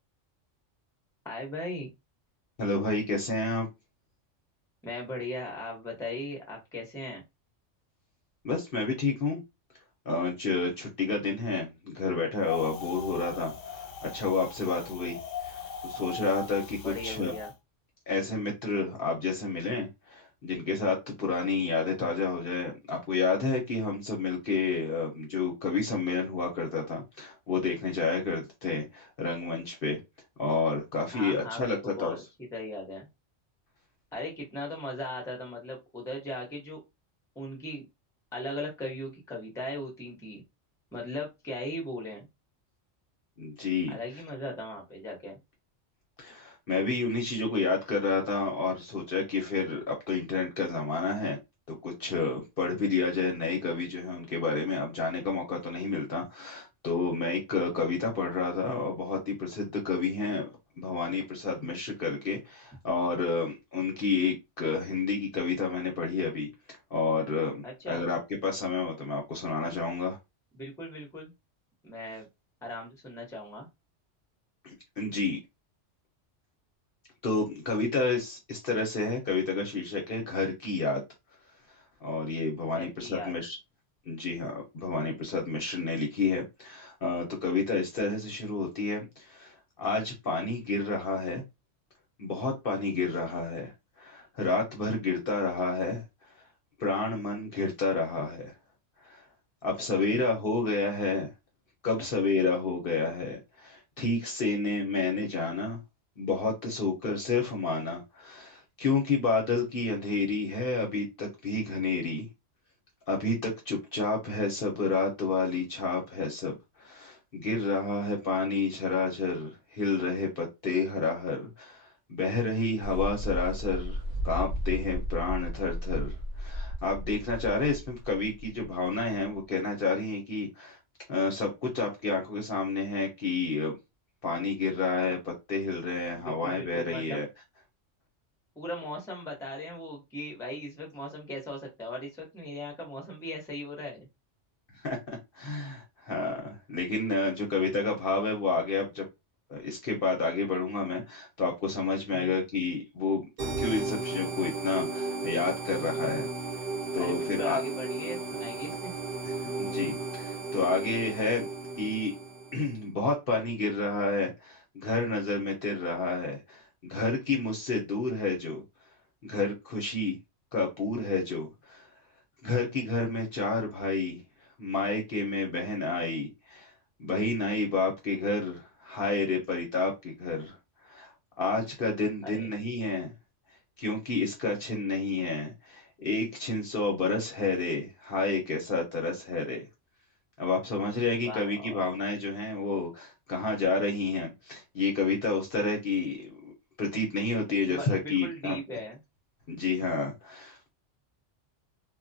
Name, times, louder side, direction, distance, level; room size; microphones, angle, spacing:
voice 1, 1.2-1.9 4.8-7.2 16.8-17.5 31.1-32.2 32.5-33.1 34.1-36.8 37.4-37.9 38.3-40.4 40.9-42.3 43.9-45.4 67.6-68.0 70.6-71.3 71.8-72.3 72.6-73.7 82.7-83.3 100.1-100.2 136.1-137.2 138.6-144.1 152.1-152.3 156.9-159.0 182.2-182.4 191.2-191.8 197.7-199.0, left 1 dB, 5° left, 0.7 m, -38 dB
voice 2, 2.6-3.7 8.4-9.4 10.1-17.3 18.1-30.0 30.4-32.2 43.4-44.0 46.2-51.4 51.7-60.5 60.8-66.5 66.9-70.2 74.6-75.4 77.2-81.0 82.0-83.6 84.1-91.4 92.2-93.7 94.0-96.0 96.8-98.5 99.0-99.2 99.6-101.3 101.8-105.8 106.2-112.3 113.1-130.8 131.1-133.8 134.2-137.3 144.8-149.0 149.5-153.2 153.6-156.3 156.9-157.6 159.2-161.5 161.8-162.1 162.5-168.6 169.2-170.2 170.5-171.9 172.4-174.2 174.6-176.7 177.0-180.6 180.8-181.1 181.4-183.1 183.8-189.7 190.4-196.5 196.8-198.6 199.5-200.6, left 3 dB, 55° left, 0.8 m, -30 dB
Wind, 12.4-17.5, left 7 dB, 90° left, 0.9 m, -40 dB
sound 1, 122.8-129.5, equal, 80° right, 1.0 m, -34 dB
sound 2, 153.4-162.7, right 3 dB, 55° right, 0.9 m, -35 dB
2.2 x 2.2 x 2.5 m
omnidirectional pair, 1.3 m